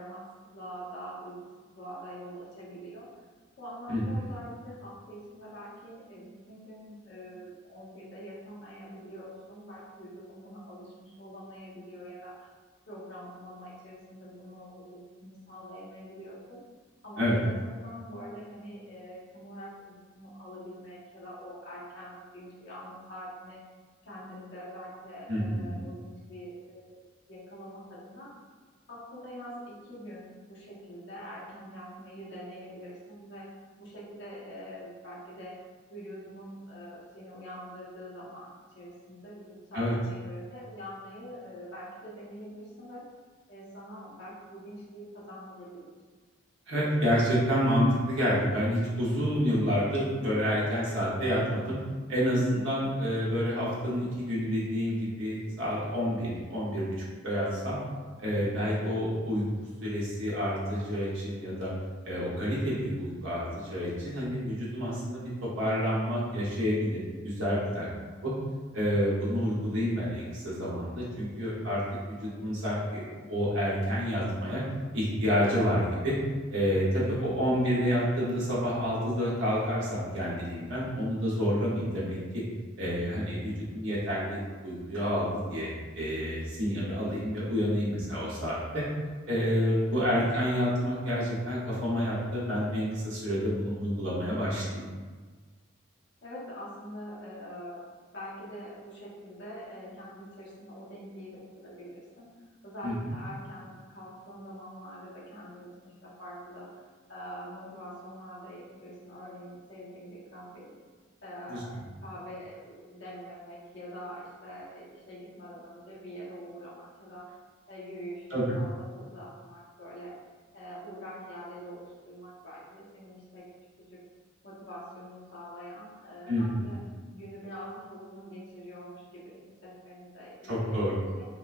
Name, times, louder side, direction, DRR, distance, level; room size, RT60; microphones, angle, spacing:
voice 1, 0.0-3.1 3.6-12.5 12.9-16.6 17.0-23.6 24.0-27.0 27.3-28.3 28.9-33.5 33.8-35.6 35.9-39.4 39.7-43.0 43.5-45.9 58.4-58.9 67.5-68.4 89.4-90.1 96.2-97.9 98.1-102.3 102.6-106.8 107.1-110.8 111.2-117.3 117.7-120.1 120.5-123.5 123.9-124.0 124.4-126.8 127.1-131.3, equal, 60° left, -8 dB, 1.0 m, -44 dB
voice 2, 25.3-25.8 39.7-39.9 46.7-51.8 52.1-56.9 57.2-57.8 58.2-59.4 59.8-61.7 62.0-65.3 65.6-67.8 68.2-68.3 68.7-71.8 72.1-73.0 73.3-74.6 74.9-76.2 76.5-82.2 82.8-88.8 89.3-94.8 102.8-103.1 111.5-111.6 118.3-118.4 126.3-126.8 130.5-130.9, equal, 90° right, -7 dB, 0.9 m, -29 dB
3.6 x 2.2 x 2.4 m, 1.4 s
head